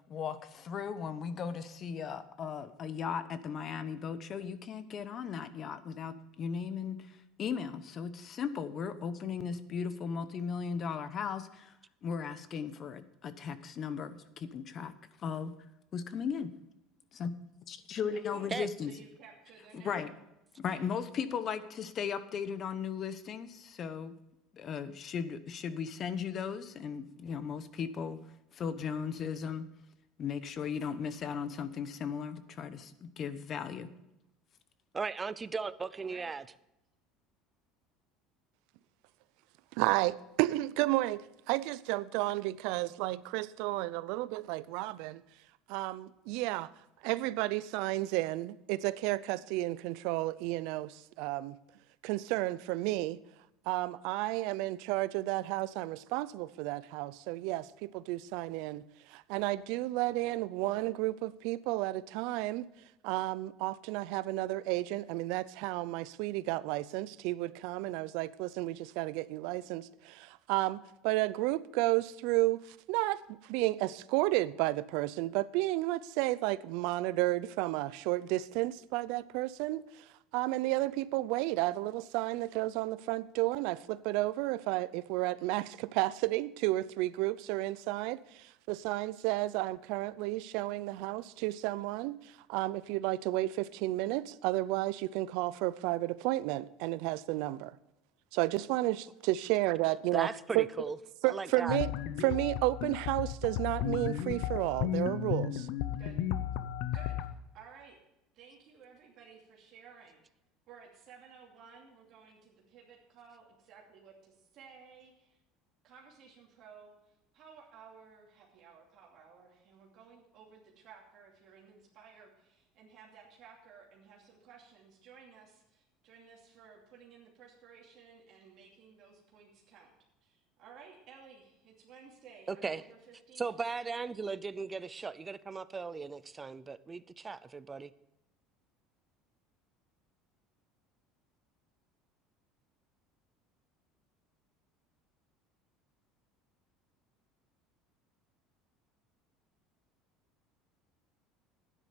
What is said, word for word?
walk through. When we go to see a, a, a yacht at the Miami Boat Show, you can't get on that yacht without your name and email. So it's simple. We're opening this beautiful multi-million dollar house. We're asking for a, a text number, keeping track of who's coming in. So surely no resistance. Right, right. Most people like to stay updated on new listings. So uh, should should we send you those? And you know, most people, Phil Jonesism. Make sure you don't miss out on something similar. Try to give value. All right, Auntie Dawn, what can you add? Hi, good morning. I just jumped on because like Crystal and a little bit like Robin, um, yeah, everybody signs in. It's a care, custody, and control E and O um, concern for me. Um, I am in charge of that house. I'm responsible for that house. So yes, people do sign in. And I do let in one group of people at a time. Um, often I have another agent. I mean, that's how my sweetie got licensed. He would come and I was like, listen, we just got to get you licensed. Um, but a group goes through not being escorted by the person, but being, let's say, like monitored from a short distance by that person. Um, and the other people wait. I have a little sign that goes on the front door and I flip it over if I if we're at max capacity, two or three groups are inside. The sign says, I'm currently showing the house to someone. Um, if you'd like to wait fifteen minutes, otherwise you can call for a private appointment, and it has the number. So I just wanted to share that, you know, That's pretty for, cool. I for, like for me, that. for me, open house does not mean free for all. There are rules. Good. Good. All right. Thank you, everybody, for sharing. We're at seven oh one. We're going to the pivot call, exactly what to say. Conversation Pro, Power Hour, Happy Hour, Power Hour. And we're going over the tracker. If you're in Inspire and have that tracker and have some questions, join us. Join us for putting in the perspiration and making those points count. All right, Ellie, it's Wednesday, Okay. October fifteenth. So Bad Angela didn't get a shot. You got to come up earlier next time, but read the chat, everybody.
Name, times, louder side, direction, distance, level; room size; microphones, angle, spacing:
voice 1, 0.1-11.7 12.0-14.9 15.2-15.5 15.9-16.5 17.1-17.3 17.7-18.9 19.7-20.1 20.6-24.2 24.5-28.2 28.5-29.7 30.2-33.9, left 6 dB, 35° left, 0.9 m, -37 dB
voice 2, 18.1-18.5 18.8-20.2 20.7-20.9 36.0-36.3 106.0-106.2 106.9-107.3 107.5-108.0 108.3-110.2 110.7-115.4 115.8-129.9 130.2-133.5, right 6 dB, 50° right, 2.7 m, -56 dB
voice 3, 34.9-36.4 100.1-101.0 101.3-101.8 132.5-132.8 133.4-137.9, right 4 dB, 20° right, 0.5 m, -37 dB
voice 4, 39.8-45.2 45.7-46.7 47.0-51.6 52.0-53.2 53.7-62.7 63.0-80.0 80.3-97.8 98.3-100.3 100.5-100.7 101.2-101.9 102.2-105.7, right 18 dB, 70° right, 0.5 m, -32 dB
sound 1, 101.7-107.4, left 11 dB, 70° left, 0.8 m, -34 dB
12.0 x 10.0 x 5.1 m
cardioid pair, 130°, 0 cm